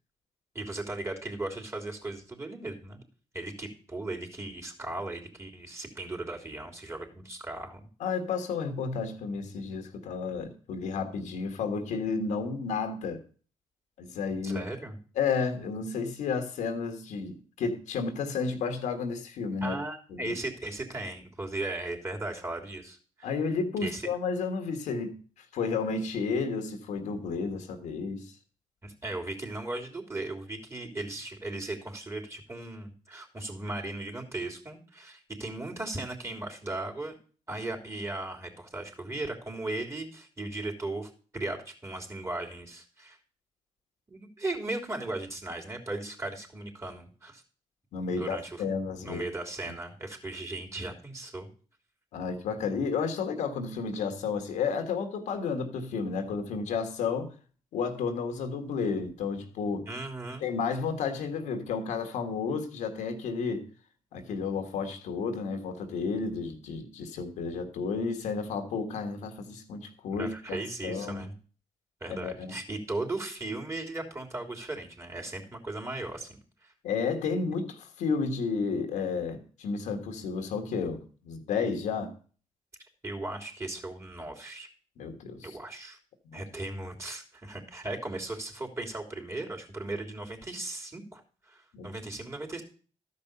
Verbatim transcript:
E você tá ligado que ele gosta de fazer as coisas tudo ele mesmo, né? Ele que pula, ele que escala, ele que se pendura do avião, se joga dos carros. Ah, ele passou uma reportagem pra mim esses dias que eu tava, eu li rapidinho e falou que ele não nada. Mas aí, Sério? é, eu não sei se as cenas de, porque tinha muitas cenas debaixo d'água nesse filme, né? Ah, esse, esse tem, inclusive é, é verdade, falaram disso. Aí eu li Que por cima, esse, mas eu não vi se ele foi realmente ele ou se foi dublê dessa vez. é, eu vi que ele não gosta de dublê. Eu vi que eles, ti- eles reconstruíram tipo um, um submarino gigantesco e tem muita cena aqui embaixo d'água. Aí a, e a reportagem que eu vi era como ele e o diretor criaram tipo umas linguagens, meio, meio que uma linguagem de sinais, né? Para eles ficarem se comunicando No meio das durante o, cenas no meio mesmo. da cena. Eu fico, gente, já pensou? Ai, que bacana. E eu acho tão legal quando o filme de ação, assim, é até uma propaganda pro filme, né? Quando o filme de ação, o ator não usa dublê. Então, tipo, tem Uhum. mais vontade ainda de ver, porque é um cara famoso que já tem aquele, aquele holofote todo, né, em volta dele, de, de, de ser um grande ator, e você ainda fala, pô, o cara ainda vai fazer esse monte de coisa, de Fez isso, ação. né? Verdade. E todo filme ele apronta algo diferente, né? É sempre uma coisa maior, assim. É, tem muito filme de, é, de Missão Impossível, só o quê? Uns dez já? Eu acho que esse é o nove. Meu Eu Deus. acho. É, tem muitos. É, começou, se for pensar o primeiro, acho que o primeiro é de noventa noventa e cinco, noventa e cinco, noventa e cinco.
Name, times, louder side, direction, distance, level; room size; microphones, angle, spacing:
voice 1, 0.5-3.0 3.3-7.8 14.4-15.0 19.6-23.3 23.8-24.0 28.8-37.1 37.5-43.2 44.1-47.4 48.1-48.6 49.0-51.5 59.9-60.5 70.1-71.3 72.0-76.7 83.0-84.7 85.4-86.0 86.3-92.6, right 2 dB, 25° right, 3.3 m, -37 dB
voice 2, 8.0-13.2 14.0-14.7 15.1-19.7 20.1-20.3 23.2-28.3 47.9-49.3 52.1-57.3 57.7-59.9 60.4-63.7 64.1-70.6 70.8-71.2 72.1-72.6 76.8-82.1 85.0-85.6 86.2-86.4 91.7-91.9, left 5 dB, 85° left, 1.5 m, -32 dB
13.0 x 5.4 x 6.8 m
supercardioid pair, 60°, 12 cm